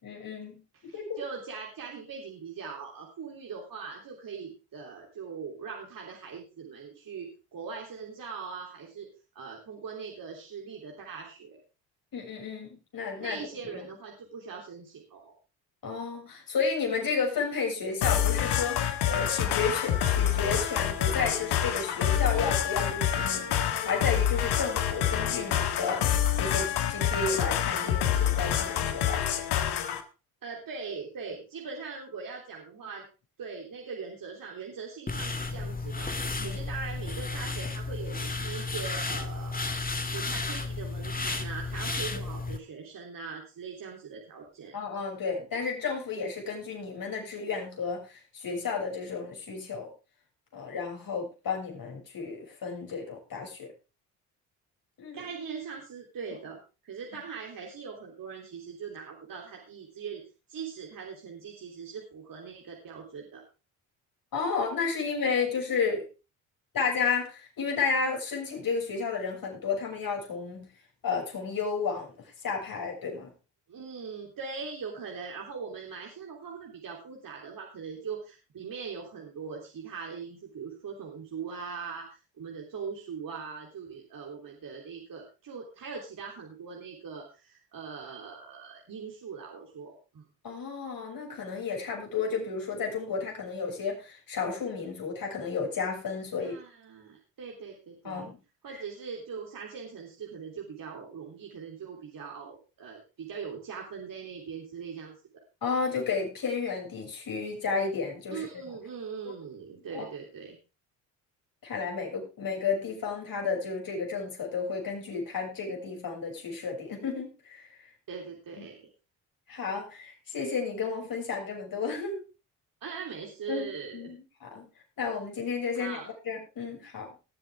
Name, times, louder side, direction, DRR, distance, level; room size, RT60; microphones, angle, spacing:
voice 1, 0.0-1.2 12.1-13.4 15.8-26.0 26.4-29.4 36.4-36.6 42.1-42.2 44.7-49.9 50.5-53.7 55.0-55.2 57.1-57.2 64.3-66.1 66.7-70.7 71.0-73.3 90.4-96.6 98.0-98.4 105.6-108.5 109.2-109.3 109.9-110.1 111.6-117.7 118.6-118.7 119.5-122.2 123.5-124.1 124.4-124.7 125.0-127.1, left 5 dB, 55° left, 1 dB, 6.8 m, -32 dB
voice 2, 0.7-9.1 9.3-11.6 13.2-15.3 30.4-33.1 33.4-36.1 36.4-39.8 40.1-44.8 55.1-56.6 56.8-60.2 60.5-63.4 73.7-90.2 96.4-98.3 98.6-105.4 108.3-110.6 118.1-118.8 122.8-124.1 125.7-126.1, right 5 dB, 55° right, -1 dB, 3.4 m, -41 dB
sound 1, 18.0-30.0, left 10 dB, 70° left, 1.8 m, -27 dB
sound 2, 35.1-42.6, left 3 dB, 20° left, 2.1 m, -33 dB
19.5 x 7.8 x 3.6 m, 0.31 s
supercardioid pair, 65°, 41 cm